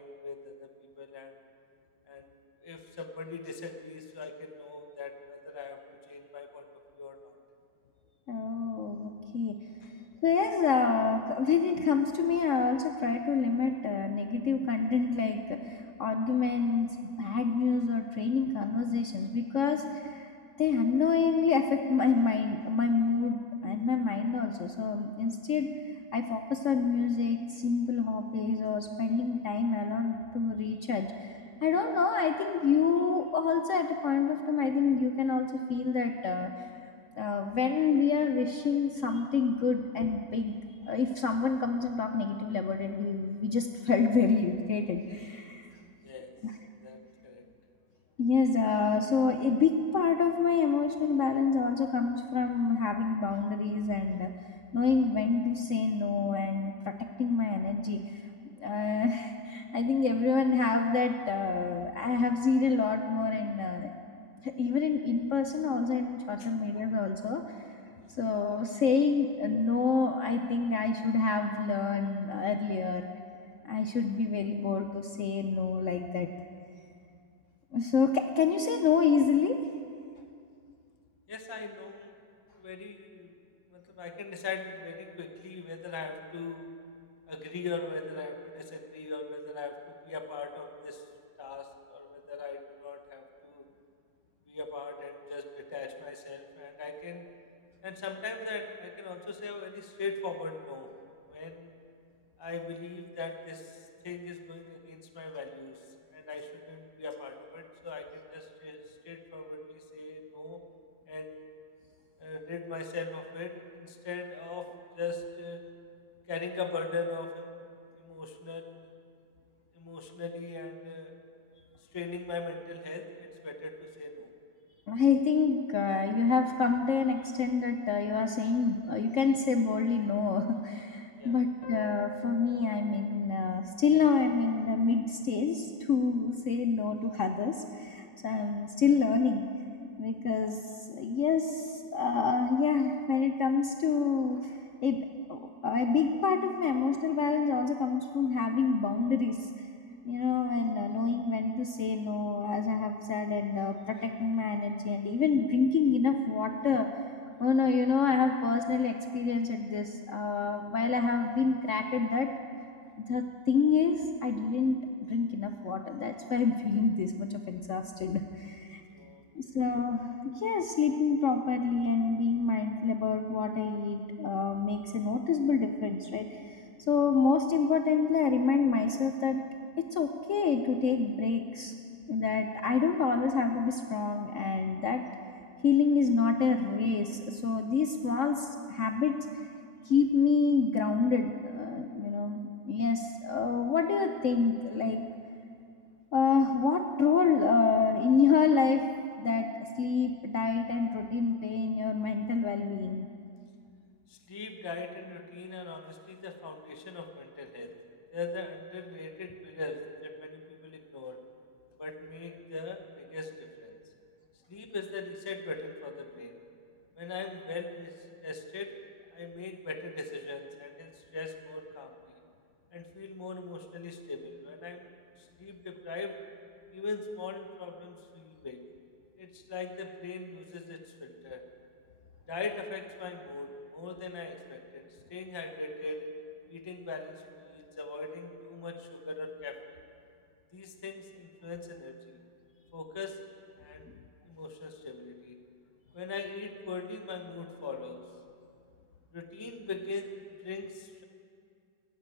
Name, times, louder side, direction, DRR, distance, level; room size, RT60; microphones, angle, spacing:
voice 1, 0.0-1.4 2.1-2.3 2.6-5.8 6.1-6.7 7.0-7.4 46.0-46.3 46.8-47.5 66.4-66.5 81.3-82.2 82.5-83.4 83.7-86.7 87.3-91.0 91.4-93.7 94.5-97.3 97.8-100.9 101.3-101.8 102.4-105.8 106.1-110.6 111.1-111.4 112.2-114.7 114.9-115.6 116.3-117.5 118.0-118.9 119.7-121.2 121.9-124.3 131.2-131.4 168.9-169.3 204.1-207.8 208.1-211.2 211.8-213.8 214.5-216.3 217.0-218.8 219.1-222.2 222.7-224.9 225.2-226.2 226.7-228.6 229.2-231.4 232.3-236.1 236.5-239.8 240.5-242.2 242.7-243.2 243.6-243.9 244.2-245.4 245.9-248.1 249.1-251.0, left 4 dB, 25° left, 6 dB, 0.6 m, -40 dB
voice 2, 8.3-9.6 10.2-20.3 20.6-25.7 26.1-36.5 37.2-40.6 40.9-45.7 46.4-46.5 48.2-54.3 54.7-58.3 58.6-63.9 64.4-67.6 68.2-73.0 73.6-76.3 77.7-79.6 124.9-139.5 140.0-140.6 140.9-149.4 150.0-156.9 157.4-162.3 163.0-164.8 165.1-168.8 169.3-179.4 179.8-181.7 182.1-185.0 185.6-189.1 189.9-192.4 192.7-195.0 196.1-198.8 199.2-199.5 199.8-203.1, left 5 dB, 65° left, 6 dB, 0.8 m, -28 dB
sound 1, 131.6-134.8, left 10 dB, 85° left, 1.8 m, -48 dB
15.0 x 10.5 x 9.0 m, 2.4 s
omnidirectional pair, 1.8 m